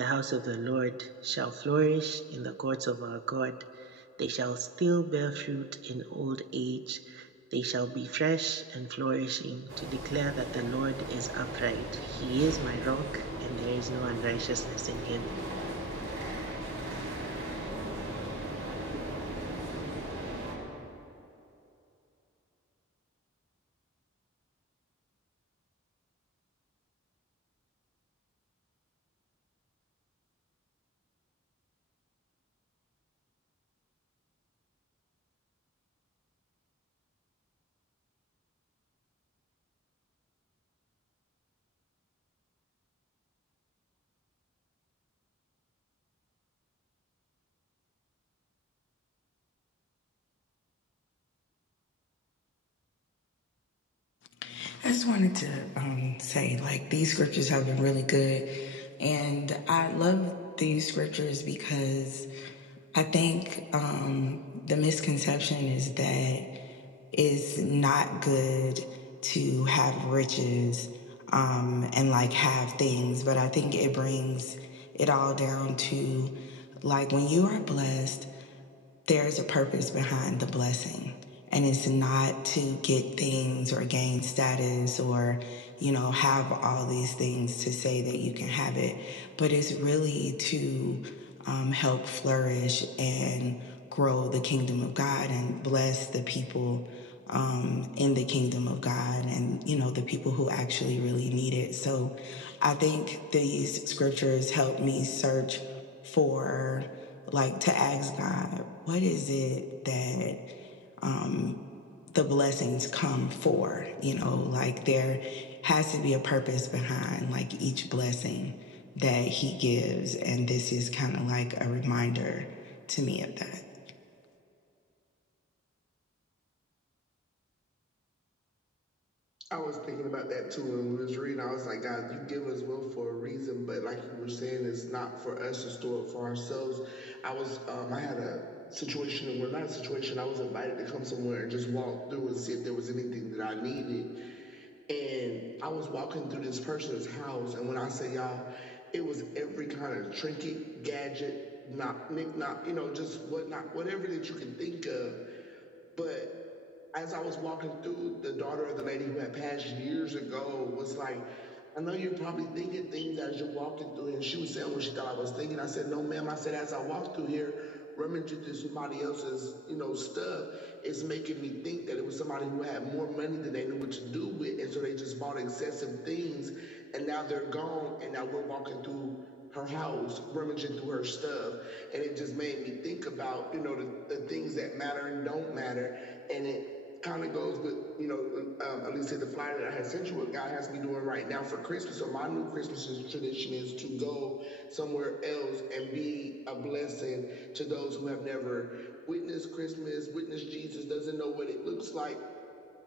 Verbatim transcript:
The house of the Lord shall flourish in the courts of our God. They shall still bear fruit in old age. They shall be fresh and flourishing, to declare that the Lord is upright. He is my rock, and there is no unrighteousness in him. I just wanted to um, say, like, these scriptures have been really good. And I love these scriptures because I think um, the misconception is that it's not good to have riches um, and, like, have things. But I think it brings it all down to, like, when you are blessed, there's a purpose behind the blessing. And it's not to get things or gain status or, you know, have all these things to say that you can have it. But it's really to um, help flourish and grow the kingdom of God and bless the people um, in the kingdom of God and, you know, the people who actually really need it. So I think these scriptures help me search for, like, to ask God, what is it that Um, the blessings come for, you know, like there has to be a purpose behind like each blessing that he gives. And this is kind of like a reminder to me of that. I was thinking about that too when we was reading. I was like, God, you give us wealth for a reason, but like you were saying, it's not for us to store it for ourselves. I was, um, I had a situation, well, not a situation, I was invited to come somewhere and just walk through and see if there was anything that I needed. And I was walking through this person's house, and when I say y'all, it was every kind of trinket, gadget, not, not, you know, just whatnot, whatever that you can think of. But as I was walking through, the daughter of the lady who had passed years ago was like, I know you're probably thinking things as you're walking through. And she was saying what she thought I was thinking. I said, no, ma'am. I said, as I walked through here, rummaging through somebody else's, you know, stuff, it's making me think that it was somebody who had more money than they knew what to do with. And so they just bought excessive things. And now they're gone. And now we're walking through her house, rummaging through her stuff. And it just made me think about, you know, the, the things that matter and don't matter. And it kind of goes with, you know, um, at least the flyer that I had sent you, what God has me doing right now for Christmas. So my new Christmas tradition is to go somewhere else and be a blessing to those who have never witnessed Christmas, witnessed Jesus, doesn't know what it looks like.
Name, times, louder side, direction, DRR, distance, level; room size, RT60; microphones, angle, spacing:
voice 1, 0.0-15.3, right 4 dB, 55° right, 12 dB, 0.4 m, -32 dB
sound 1, 9.7-20.6, right 1 dB, 85° right, 4.3 m, -37 dB
voice 2, 54.4-62.6 62.9-66.8 67.1-68.9 69.2-70.9 71.3-78.5 79.1-81.2 81.5-105.7 106.0-106.9 107.3-110.7 111.0-111.6 112.1-122.5 122.9-123.6, left 3 dB, 60° left, 9 dB, 0.6 m, -29 dB
voice 3, 129.5-138.5 138.7-155.6 156.0-156.3 156.9-179.1 179.5-186.6 187.0-202.2, equal, 5° right, -1 dB, 1.7 m, -36 dB
24.0 x 19.5 x 2.9 m, 2.8 s
head